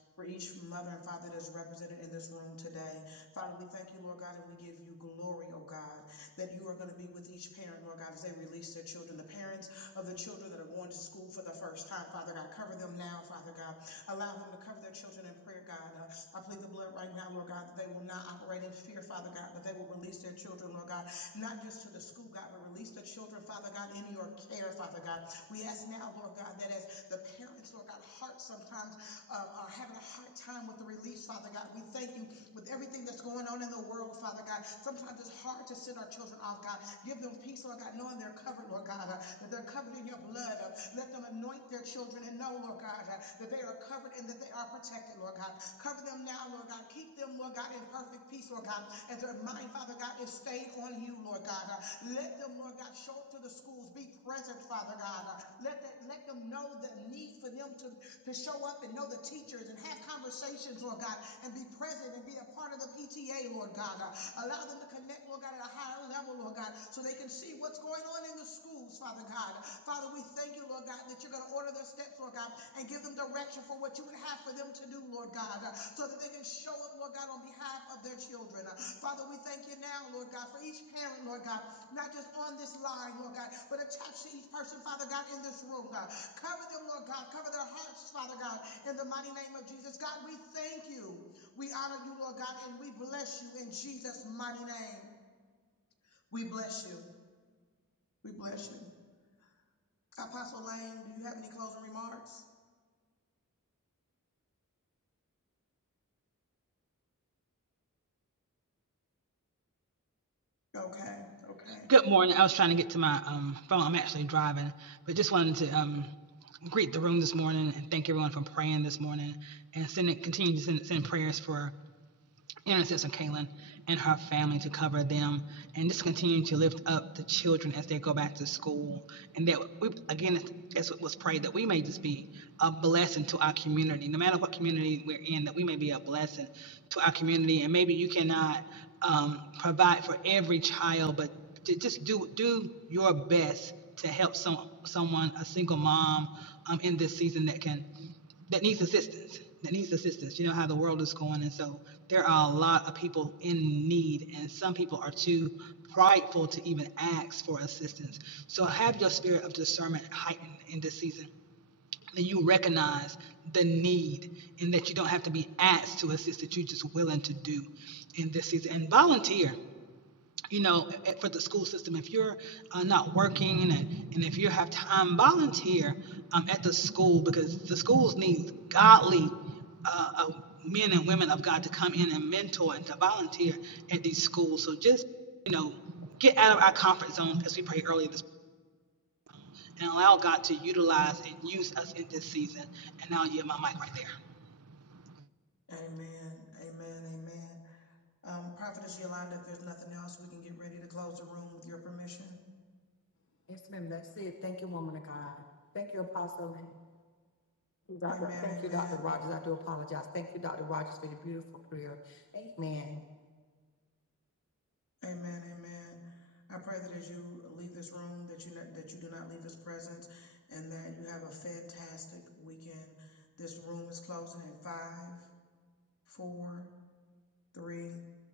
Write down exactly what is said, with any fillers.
for each mother and father that's represented in this room today. Father, we thank you, Lord God, and we give you glory, oh God, that you are going to be with each parent, Lord God, as they release their children, the parents of the children that are going to school for the first time. Father God, cover them now, Father God. Allow them to cover their children in prayer, God. Uh, I plead the blood right now, Lord God, that they will not operate in fear, Father God, but they will release their children, Lord God, not just to the school, God, but release the children, Father God, in your care, Father God. We ask now, Lord God, that as the parents, Lord God, hearts sometimes uh, are having a hard time with the release, Father God. We thank you with everything that's going on in the world, Father God. Sometimes it's hard to send our children off, God. Give them peace, Lord God, knowing they're covered, Lord God, uh, that they're covered in your blood. Uh, let them anoint their children and know, Lord God, uh, that they are covered and that they are protected, Lord God. Cover them now, Lord God. Keep them, Lord God, in perfect peace, Lord God, as their mind, Father God, is stayed on you, Lord God. Uh, let them, Lord God, show up to the schools, be present, Father God. Uh, let that, let them know the need for them to, to show up and know the teachers and have conversations, Lord God, and be present and be a part of the P T A, Lord God. Uh, allow them to connect, Lord God, at a higher level, Lord God, so they can see what's going on in the schools, Father God. Father, we thank you, Lord God, that you're going to order their steps, Lord God, and give them direction for what you would have for them to do, Lord God, uh, so that they can show up, Lord God, on behalf of their children. Uh, Father, we thank you now, Lord God, for each parent, Lord God, not just on this line, Lord God, but attached to each person, Father God, in this room, God. Cover them, Lord God. Cover their hearts, Father God, in the mighty name of Jesus. God, we thank you. We honor you, Lord God, and we bless you in Jesus' mighty name. We bless you. We bless you. Apostle Lane, do you have any closing remarks? Okay, okay. Good morning. I was trying to get to my um, phone. I'm actually driving, but just wanted to um, greet the room this morning and thank everyone for praying this morning and send continue to send, send prayers for Intercessor Kaylin and her family, to cover them and just continue to lift up the children as they go back to school. And that we, again, as it was prayed, that we may just be a blessing to our community, no matter what community we're in, that we may be a blessing to our community. And maybe you cannot um, provide for every child, but to just do do your best to help some someone, a single mom, um, in this season that can that needs assistance. That needs assistance. You know how the world is going, and so there are a lot of people in need, and some people are too prideful to even ask for assistance. So have your spirit of discernment heightened in this season, that you recognize the need, and that you don't have to be asked to assist, that you're just willing to do in this season, and volunteer. You know, for the school system, if you're uh, not working and, and if you have time, volunteer um, at the school, because the schools need godly uh, uh, men and women of God to come in and mentor and to volunteer at these schools. So just, you know, get out of our comfort zone, as we prayed earlier this morning, and allow God to utilize and use us in this season. And now you have my mic right there. Amen, amen, amen. Um, Prophetess Yolanda, if there's nothing else, we can get ready to close the room with your permission. Yes, ma'am. That's it. Thank you, woman of God. Thank you, Apostle. Doctor Amen, Thank amen. you, Doctor Rogers. I do apologize. Thank you, Doctor Rogers, for the beautiful prayer. Amen. Amen, amen. I pray that as you leave this room, that you not, that you do not leave His presence, and that you have a fantastic weekend. This room is closing in five, four, three,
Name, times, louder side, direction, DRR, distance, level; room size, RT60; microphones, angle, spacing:
voice 1, 0.0-95.1 96.1-97.1 98.2-98.9 100.1-102.4 110.7-111.9 168.5-168.8 195.7-198.0 198.2-202.4 208.1-209.0 215.0-225.3 226.1-226.7 227.5-228.0, left 3 dB, 85° left, 2 dB, 3.1 m, -44 dB
voice 2, 111.9-116.1 116.6-121.7 122.7-141.3 141.6-143.7 144.0-148.2 148.5-151.8 152.1-161.3 162.1-169.6 170.5-185.0 185.5-188.2 189.3-194.2 194.9-195.1, right 4 dB, 90° right, 13 dB, 1.0 m, -29 dB
voice 3, 203.5-205.4 205.7-206.7 207.9-211.4 211.7-213.0, left 3 dB, 55° left, 5 dB, 1.4 m, -38 dB
22.5 x 20.5 x 9.0 m, 1.5 s
head